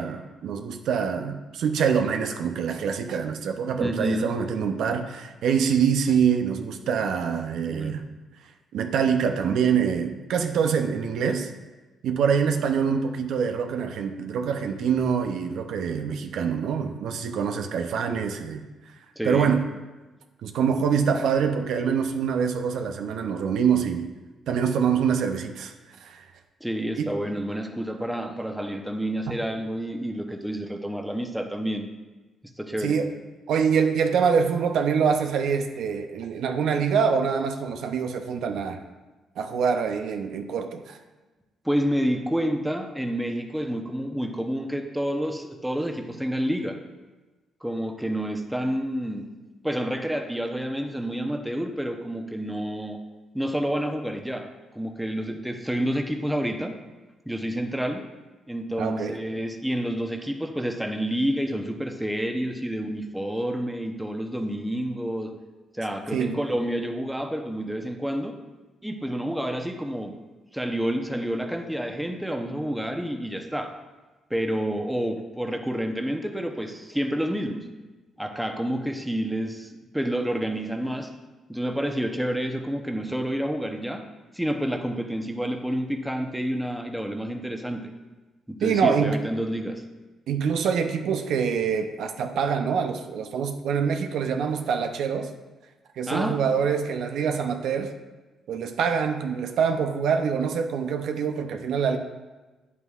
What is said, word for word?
nos gusta, Sweet Child O' Mine es como que la clásica de nuestra época, pero uh-huh. pues ahí estamos metiendo un par. A C D C, nos gusta eh, Metallica también, eh, casi todo es en, en inglés. Y por ahí en español un poquito de rock, en argent rock argentino y rock eh, mexicano, ¿no? No sé si conoces Caifanes, eh, sí. Pero bueno, pues como hobby está padre porque al menos una vez o dos a la semana nos reunimos y también nos tomamos unas cervecitas. Sí, está y, bueno, es buena excusa para, para salir también y hacer algo y, y lo que tú dices, retomar la amistad también. Está chévere. Sí, oye, ¿y el, y el tema del fútbol también lo haces ahí este, en, en alguna liga o nada más con los amigos se juntan a, a jugar ahí en, en corto? Pues me di cuenta, en México es muy común, muy común que todos los, todos los equipos tengan liga, como que no es tan, pues son recreativas obviamente, son muy amateur, pero como que no, no solo van a jugar y ya, como que los, estoy en dos equipos ahorita, yo soy central, entonces, okay. Y en los dos equipos pues están en liga y son súper serios y de uniforme y todos los domingos, o sea, creo sí. que en Colombia yo jugaba, pero pues muy de vez en cuando, y pues uno jugaba era así como... Salió, salió la cantidad de gente, vamos a jugar y, y ya está. Pero, o, o recurrentemente, pero pues siempre los mismos. Acá como que sí les, pues lo, lo organizan más. Entonces me ha parecido chévere eso, como que no es solo ir a jugar y ya, sino pues la competencia igual le pone un picante y, una, y la vuelve más interesante. Entonces sí, no, sí, estoy en dos ligas. Incluso hay equipos que hasta pagan, ¿no? A los, a los famosos, bueno, en México les llamamos talacheros, que son ah. jugadores que en las ligas amateurs pues les pagan, les pagan por jugar, digo, no sé con qué objetivo, porque al final la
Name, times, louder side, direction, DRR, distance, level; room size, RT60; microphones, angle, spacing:
voice 1, 0.0-8.0 8.7-11.5 12.0-18.6 19.2-19.6 20.4-24.1 24.5-25.7 26.0-26.2 27.0-27.1 32.8-33.1 33.5-38.8 39.4-41.0 58.8-59.2 66.1-66.4 88.6-89.1 90.3-95.3 96.0-97.9 98.5-102.0, right 6 dB, 75° right, 6 dB, 0.6 m, -25 dB
voice 2, 3.8-4.3 7.7-8.0 19.2-19.5 26.6-31.9 32.6-33.0 41.6-46.8 47.6-49.3 49.6-53.0 53.3-54.5 54.7-56.8 57.3-58.0 58.5-65.3 65.7-68.3 68.8-70.1 70.5-73.7 74.3-77.6 78.2-81.1 81.5-84.1 84.3-87.8 88.5-89.8 96.1-96.4, equal, 5° right, 4 dB, 0.8 m, -29 dB
9.2 x 8.3 x 2.4 m, 1.2 s
cardioid pair, 90°, 0 cm